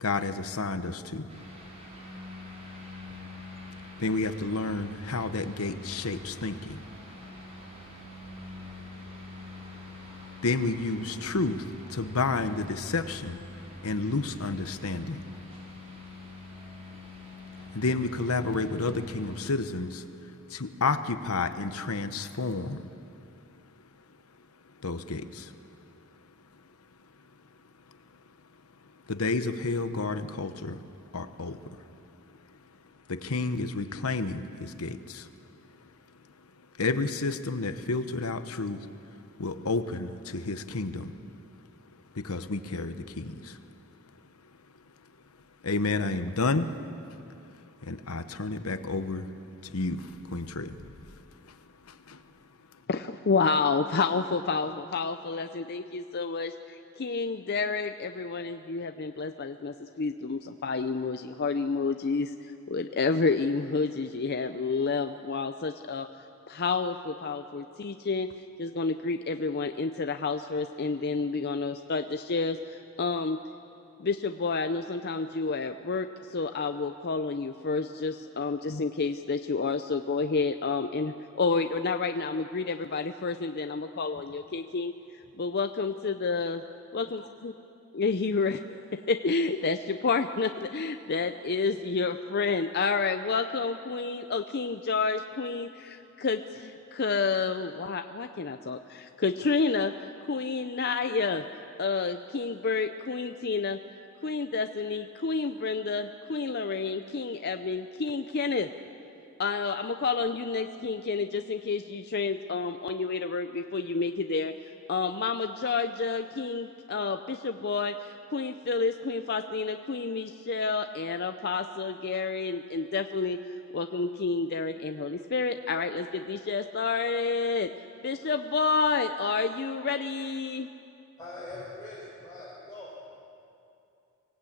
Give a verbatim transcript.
God has assigned us to. Then we have to learn how that gate shapes thinking. Then we use truth to bind the deception and loose understanding. And then we collaborate with other kingdom citizens to occupy and transform those gates. The days of hell garden culture are over. The king is reclaiming his gates. Every system that filtered out truth will open to his kingdom because we carry the keys. Amen. I am done. And I turn it back over to you, Queen Trey. Wow. Powerful, powerful, powerful lesson. Thank you so much, King Derek. Everyone, if you have been blessed by this message, please do some fire emoji, heart emojis, whatever emojis you have left. Wow, such a powerful, powerful teaching. Just going to greet everyone into the house first, and then we're going to start the shares. Um, Bishop Boy, I know sometimes you are at work, so I will call on you first, just um, just in case that you are. So go ahead um, and, oh wait, or not right now. I'm gonna greet everybody first, and then I'm gonna call on you, okay, King? But welcome to the, welcome to, yeah, you right. That's your partner. That is your friend. All right, welcome, Queen, oh, King George, Queen, Kat, Ka, why, why can't I talk? Katrina, Queen Naya, Uh, King Bert, Queen Tina, Queen Destiny, Queen Brenda, Queen Lorraine, King Evan, King Kenneth. Uh, I'm gonna call on you next, King Kenneth, just in case you trans um, on your way to work before you make it there. Um, Mama Georgia, King uh, Bishop Boy, Queen Phyllis, Queen Faustina, Queen Michelle, and Apostle Gary, and, and definitely welcome King Derek and Holy Spirit. All right, let's get these shares started. Bishop Boy, are you ready?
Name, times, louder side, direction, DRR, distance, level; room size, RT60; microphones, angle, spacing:
voice 1, 0.0-1.3 4.0-6.8 10.4-11.6 11.9-13.4 13.8-15.2 17.7-20.0 20.5-22.8 24.8-25.2 29.1-30.8 31.1-31.6 33.1-34.4 34.8-35.2 36.8-38.8 39.4-41.1 42.2-43.3 45.6-46.7 47.9-49.2 49.7-50.0 50.3-50.7, left 3 dB, 85° left, 10 dB, 1.0 m, -30 dB
sound 1, 1.3-19.5, left 1 dB, 30° right, 4.8 m, -45 dB
voice 2, 52.9-66.1 66.5-68.3 68.6-73.4 74.0-86.6 86.9-87.5 87.9-99.9 100.2-101.4 101.8-103.8 104.2-108.7 109.4-127.7 128.0-130.7, left 4 dB, 50° left, 7 dB, 0.6 m, -29 dB
voice 3, 131.2-133.0, left 2 dB, 15° left, -7 dB, 4.5 m, -42 dB
24.0 x 17.5 x 8.6 m, 2.7 s
head